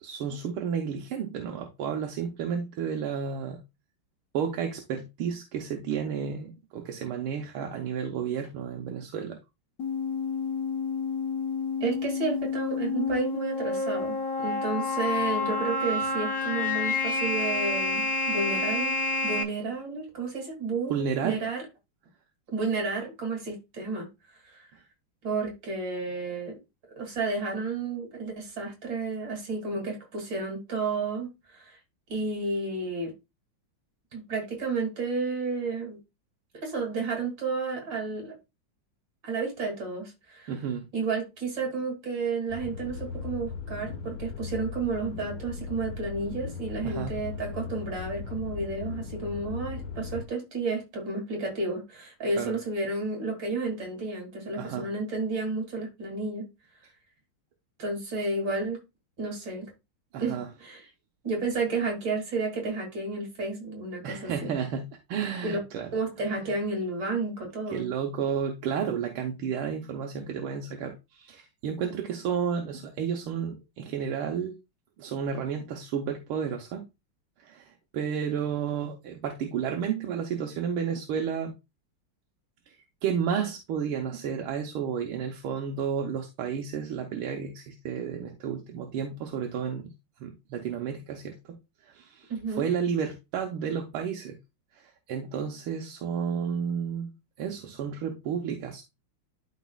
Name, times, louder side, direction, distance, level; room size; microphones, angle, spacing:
voice 1, 0.0-3.6 4.3-9.4 20.9-21.4 40.5-40.9 46.8-47.2 52.3-52.5 54.6-54.9 60.1-60.5 64.0-65.9 66.5-66.6 67.7-74.5 75.0-76.8 77.4-81.5 82.7-89.9 90.2-91.6 91.8-94.4 94.7-98.8, right 7 dB, 80° right, 1.8 m, -32 dB
sound 1, 9.8-19.4, left 3 dB, 50° left, 1.2 m, -29 dB
voice 2, 11.8-18.9 19.2-21.6 22.5-24.1 24.4-24.7 25.2-26.6 27.0-31.8 32.1-33.1 34.1-36.0 36.5-38.3 39.2-40.5 40.9-56.5 57.8-58.8 59.2-59.7 60.2-60.8 61.2-64.5 65.4-65.6 65.9-67.9 92.3-92.7, right 3 dB, 60° right, 3.2 m, -31 dB
sound 2, 42.5-50.3, left 5 dB, 80° left, 2.0 m, -38 dB
12.0 x 4.1 x 2.3 m
omnidirectional pair, 2.3 m